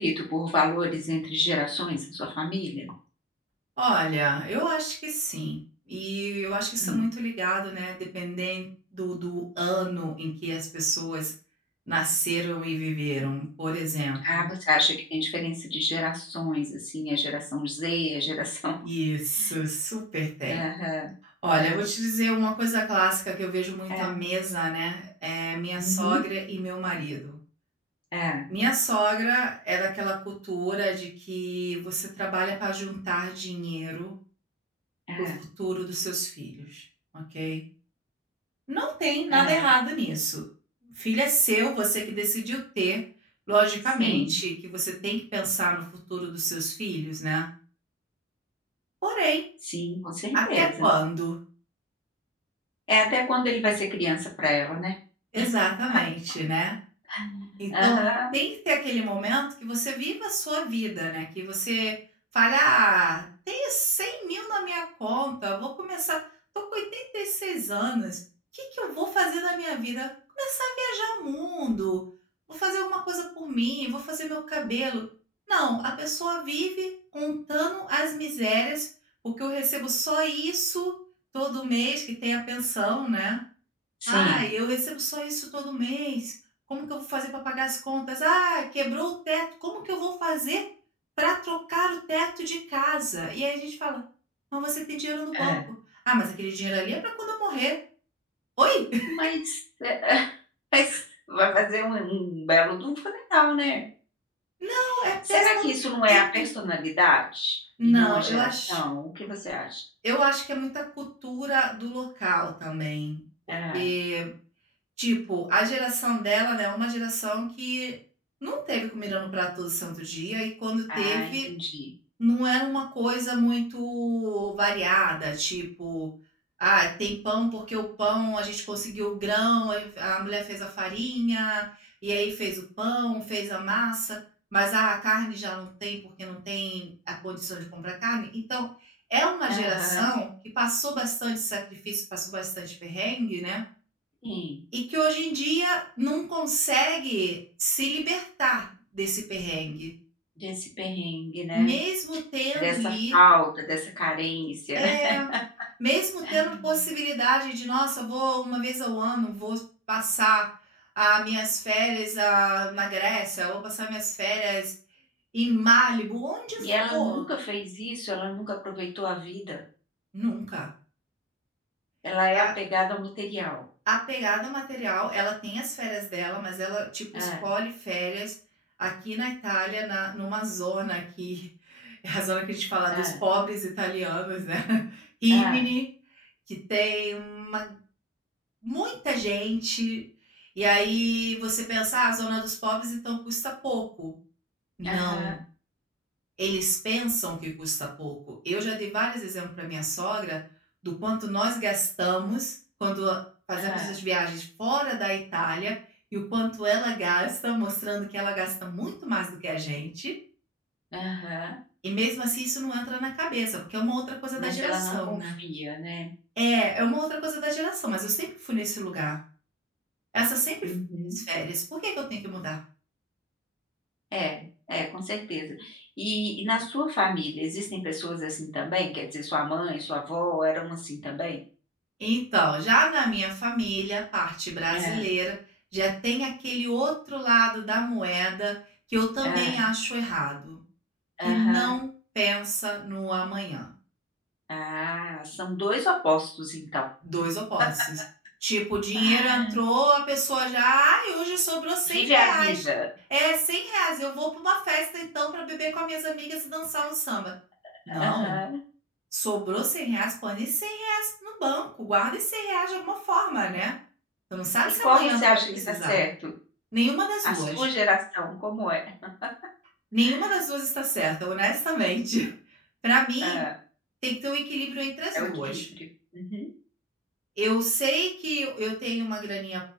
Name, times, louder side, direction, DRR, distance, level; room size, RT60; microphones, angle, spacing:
voice 1, 0.0-2.9 6.8-7.0 14.2-18.7 19.3-19.6 20.5-21.1 21.6-21.8 23.9-24.2 25.8-26.2 28.1-28.5 35.1-35.4 39.3-39.6 44.0-44.3 49.7-50.9 52.9-55.0 55.3-55.5 55.9-56.0 57.1-58.3 84.0-84.5 95.3-95.6 99.1-100.4 100.7-101.0 101.3-103.8 105.3-109.8 113.5-113.9 120.9-121.9 139.5-140.2 144.2-144.6 150.4-151.8 152.5-155.4 156.2-156.6 166.6-169.6 172.0-173.6 177.1-177.4 182.9-183.2 185.3-185.6 194.8-195.4 203.6-204.0 210.9-211.6 214.4-216.1 220.6-221.2 224.1-231.4 234.7-235.0 239.2-239.7 241.2-241.7 244.5-246.9 247.6-247.7 248.9-249.6 251.9-252.9 257.9-258.6 264.8-266.3 267.2-268.8 269.2-269.3 270.0-270.3 273.2-273.5 275.1-275.6 276.1-276.5, left 2 dB, 30° left, -3 dB, 0.7 m, -27 dB
voice 2, 3.8-5.6 5.9-8.6 8.9-11.3 11.9-14.5 18.8-20.6 21.4-27.4 28.5-34.1 35.2-35.3 35.6-36.8 37.3-37.6 38.7-40.4 41.0-43.0 43.5-45.8 46.1-47.5 49.0-49.4 50.3-51.4 55.3-56.7 57.6-58.0 58.3-61.9 62.3-66.2 66.5-68.2 68.7-70.1 70.4-72.0 72.5-75.0 75.5-78.9 79.2-80.9 81.3-83.4 84.1-86.3 86.7-90.6 91.2-94.0 94.5-95.6 96.1-97.8 98.6-99.2 104.6-105.7 106.1-106.4 107.8-108.8 110.0-113.2 113.5-114.3 115.0-117.9 118.4-121.5 122.2-126.1 126.6-131.6 132.0-134.2 134.5-136.9 137.2-138.6 139.1-140.3 140.6-141.6 141.8-143.6 144.7-148.7 148.9-149.9 151.5-153.2 154.7-155.3 155.8-159.6 159.9-160.5 161.0-164.7 165.3-167.2 170.1-170.7 172.3-172.5 173.9-178.3 178.8-185.9 186.5-187.8 188.6-190.0 190.6-194.1 194.8-195.4 196.4-200.4 200.8-202.5 202.8-203.2 203.5-205.7 206.1-210.1 211.8-215.4 216.4-219.2 220.1-220.7 221.1-222.6 232.0-235.3 235.7-238.5 238.9-240.6 241.2-241.9 242.1-243.7 247.0-247.7 248.4-252.5 253.1-257.3 257.9-258.4 259.1-263.7 264.3-265.4 265.7-266.0 266.7-267.6 269.9-272.3 272.8-273.4 274.0-275.7 277.4-279.6, right 2 dB, 40° right, -2 dB, 1.0 m, -27 dB
3.0 x 2.2 x 2.6 m, 0.36 s
head